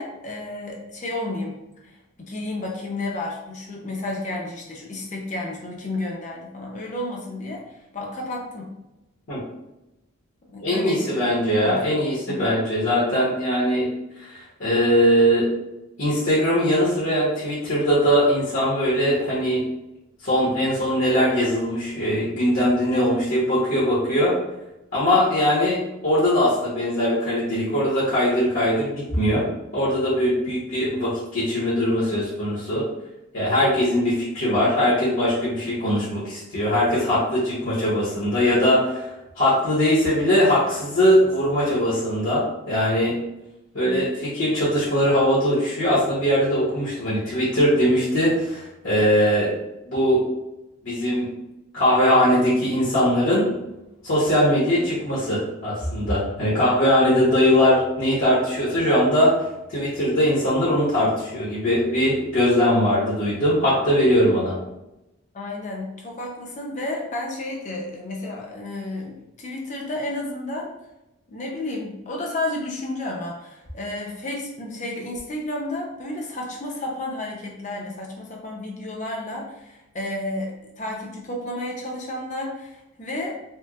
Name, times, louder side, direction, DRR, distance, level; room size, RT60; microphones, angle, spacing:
voice 1, 0.0-1.6 1.8-8.7 10.5-11.2 11.6-12.0 12.3-12.5 43.8-44.1 65.3-70.7 71.3-83.3, left 2 dB, 35° left, -1 dB, 0.6 m, -32 dB
voice 2, 10.6-13.9 14.2-15.5 16.0-19.6 20.2-24.3 24.9-29.4 29.7-32.8 33.3-39.1 39.4-43.2 43.7-49.5 49.8-50.2 50.8-51.3 51.7-53.4 54.0-59.3 59.7-64.5, equal, 65° left, -8 dB, 1.1 m, -21 dB
4.4 x 2.2 x 2.4 m, 0.94 s
head